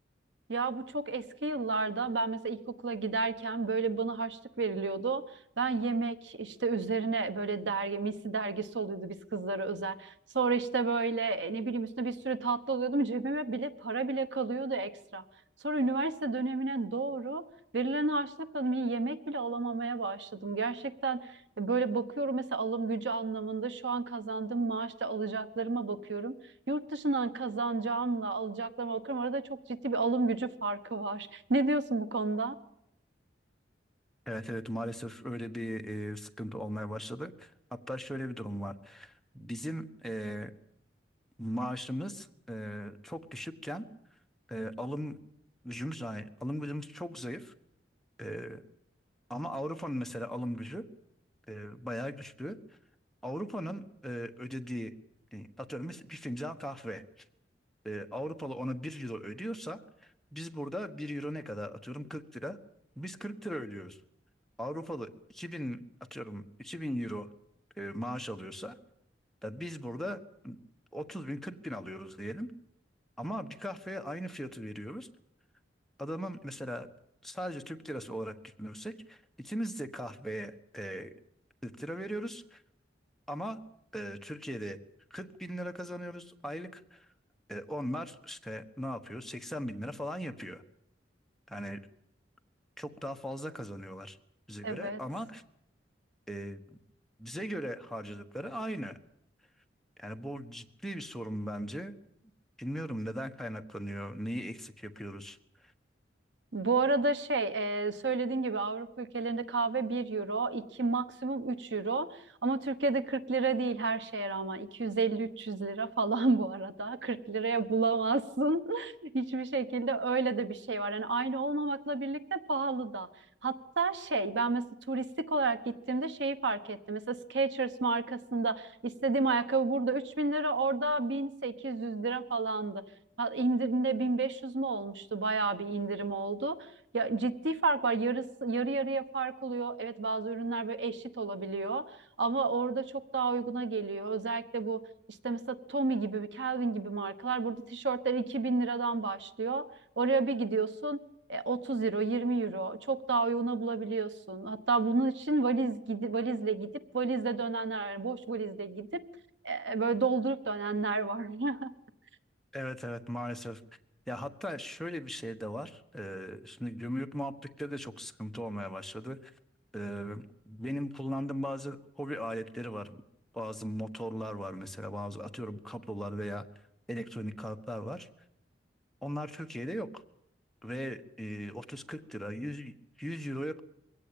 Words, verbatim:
Ya bu çok eski yıllarda ben mesela ilkokula giderken böyle bana harçlık veriliyordu. Ben yemek işte üzerine böyle dergi, Misi dergisi oluyordu biz kızlara özel. Sonra işte böyle e, ne bileyim üstüne bir sürü tatlı alıyordum. Cebime bile para bile kalıyordu ekstra. Sonra üniversite dönemine doğru verilen harçlıkla bir yemek bile alamamaya başladım. Gerçekten böyle bakıyorum mesela alım gücü anlamında şu an kazandığım maaşla alacaklarıma bakıyorum. Yurt dışından kazanacağımla alacaklarıma bakıyorum. Arada çok ciddi bir alım gücü farkı var. Ne diyorsun bu konuda? Evet, evet, maalesef öyle bir e, sıkıntı olmaya başladı. Hatta şöyle bir durum var. Bizim e, maaşımız e, çok düşükken e, alım gücümüz yani alım gücümüz çok zayıf. E, Ama Avrupa'nın mesela alım gücü e, bayağı güçlü. Avrupa'nın e, ödediği e, atıyorum mesela bir fincan kahve e, Avrupalı ona bir euro ödüyorsa biz burada bir euro ne kadar atıyorum kırk lira. Biz kırk lira ödüyoruz. Avrupalı iki bin atıyorum iki bin euro e, maaş alıyorsa da biz burada otuz bin kırk bin alıyoruz diyelim. Ama bir kahveye aynı fiyatı veriyoruz. Adamın mesela sadece Türk lirası olarak düşünürsek ikimiz de kahveye e, kırk lira veriyoruz. Ama e, Türkiye'de kırk bin lira kazanıyoruz aylık. E, onlar işte ne yapıyor? seksen bin lira falan yapıyor. Yani çok daha fazla kazanıyorlar bize göre. Ama Evet. e, bize göre harcadıkları aynı. Yani bu ciddi bir sorun bence. Bilmiyorum neden kaynaklanıyor, neyi eksik yapıyoruz. Bu arada şey e, söylediğin gibi Avrupa ülkelerinde kahve bir euro, iki maksimum üç euro. Ama Türkiye'de kırk lira değil her şeye rağmen iki yüz elli üç yüz lira falan bu arada. kırk liraya bulamazsın. Hiçbir şekilde öyle de bir şey var. Yani aynı olmamakla birlikte pahalı da. Hatta şey ben mesela turistik olarak gittiğimde şeyi fark ettim. Mesela Skechers markasında istediğim ayakkabı burada üç bin lira orada bin sekiz yüz lira falandı. Ha, indirimde bin beş yüz mü olmuştu? Bayağı bir indirim oldu. Ya ciddi fark var. Yarısı, yarı yarıya fark oluyor. Evet bazı ürünler böyle eşit olabiliyor. Ama orada çok daha uyguna geliyor. Özellikle bu işte mesela Tommy gibi, Calvin gibi markalar. Burada tişörtler iki bin liradan başlıyor. Oraya bir gidiyorsun e, otuz euro, yirmi euro çok daha uyguna bulabiliyorsun. Hatta bunun için valiz gidip, valizle gidip valizle dönenler var. Boş valizle gidip e, böyle doldurup dönenler var. Evet, evet, maalesef. Ya hatta şöyle bir şey de var. Ee, şimdi gümrük muhabbetleri de çok sıkıntı olmaya başladı. Ee, Benim kullandığım bazı hobi aletleri var. Bazı motorlar var mesela bazı atıyorum kablolar veya elektronik kartlar var. Onlar Türkiye'de yok. Ve e, otuz kırk lira yüz, yüz euroya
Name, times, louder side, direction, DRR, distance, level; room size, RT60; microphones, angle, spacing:
voice 1, 0.5-5.2 5.6-15.2 15.6-17.4 17.7-26.3 26.7-32.6 94.6-95.0 106.5-123.1 123.4-132.8 133.2-136.7 136.9-144.8 145.2-149.7 150.0-151.0 151.3-159.0 159.4-161.7, right 3 dB, 70° right, 11 dB, 1.2 m, -31 dB
voice 2, 34.3-40.5 41.4-43.9 44.5-45.2 45.6-47.5 48.2-48.6 49.3-50.8 51.5-52.6 53.2-54.9 55.3-57.0 57.8-59.8 60.3-62.6 63.0-64.0 64.6-65.8 66.1-67.3 67.8-68.8 69.4-70.6 70.9-72.5 73.2-75.1 76.0-76.9 77.2-81.1 81.6-82.6 83.3-83.6 83.9-84.8 85.1-87.0 87.5-90.6 91.5-91.8 92.8-94.2 94.5-95.4 96.3-96.8 97.2-99.0 100.0-101.9 102.6-105.4 162.5-163.6 164.1-169.3 169.7-173.0 173.3-176.5 176.9-178.1 179.0-180.0 180.6-183.6, equal, ahead, 5 dB, 1.2 m, -38 dB
22.5 x 17.0 x 8.8 m, 0.74 s
head